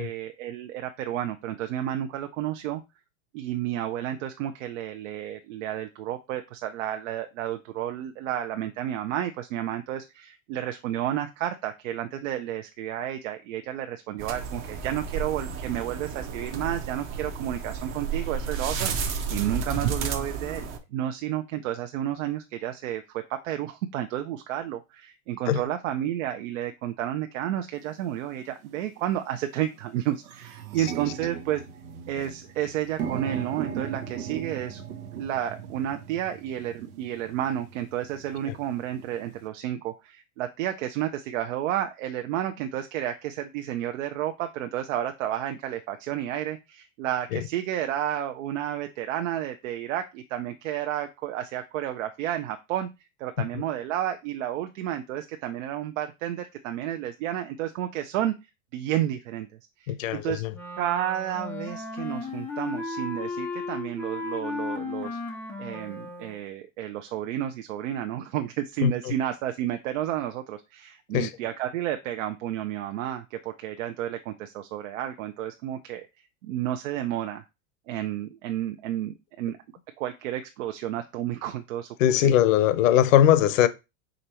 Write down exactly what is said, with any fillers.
eh, él era peruano, pero entonces mi mamá nunca lo conoció y mi abuela entonces como que le le le adulteró, pues pues, a la la le adulteró la la mente a mi mamá y, pues, mi mamá entonces le respondió una carta que él antes le le escribía a ella, y ella le respondió a él como que: "Ya no quiero vol que me vuelves a escribir más, ya no quiero comunicación contigo", esto y lo otro, y nunca más volvió a oír de él. No, sino que entonces hace unos años que ella se fue para Perú para entonces buscarlo. Encontró la familia y le contaron de que: "Ah, no, es que él ya se murió", y ella: "Ve, ¿cuándo?". Hace treinta años. Y Sí, entonces, sí. pues, es es ella con él, ¿no? Entonces, la que sigue es la una tía y el her y el hermano, que entonces es el Sí. único hombre entre entre los cinco. La tía, que es una testigo de Jehová, el hermano, que entonces quería que ser diseñador de ropa, pero entonces ahora trabaja en calefacción y aire. La que Sí. sigue era una veterana de de Irak y también que era co hacía coreografía en Japón, pero también Ujú. modelaba. Y la última, entonces, que también era un bartender, que también es lesbiana. Entonces, como que son bien diferentes. Ya, sí, Entonces, sí. cada vez que nos juntamos, sin decir que también los lo lo los, em, eh, eh, los sobrinos y sobrina, ¿no? Como que sin de Ujú. sin hasta sin meternos a nosotros. Sí, Mi sí. tía casi le pega un puño a mi mamá, que porque ella entonces le contestó sobre algo. Entonces, como que no se demora en en en en cualquier explosión atómico, todo eso Sí, sí, ocurrir. la la la las formas de ser.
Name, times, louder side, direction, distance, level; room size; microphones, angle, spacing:
voice 1, 0.0-2.8 3.3-31.6 32.1-34.8 35.1-52.9 53.2-58.3 58.7-59.5 59.8-60.4 60.8-65.2 65.6-76.1 76.4-77.4 77.9-79.6 80.0-81.9 82.2-82.4, right 11 dB, 60° right, 0.8 m, -31 dB
sound 1, 14.2-20.8, right 6 dB, 30° right, 0.8 m, -32 dB
sound 2, 27.9-28.0 28.8-29.0 29.4-29.5 29.8-39.5, right 8 dB, 90° right, 1.2 m, -39 dB
voice 2, 59.9-60.5 68.8-69.1 71.1-71.3 82.0-83.7, left 11 dB, 65° left, 0.9 m, -21 dB
Wind instrument woodwind instrument, 60.5-66.4, left 3 dB, 5° left, 0.4 m, -35 dB
5.3 x 4.0 x 4.4 m
supercardioid pair, 145°, 42 cm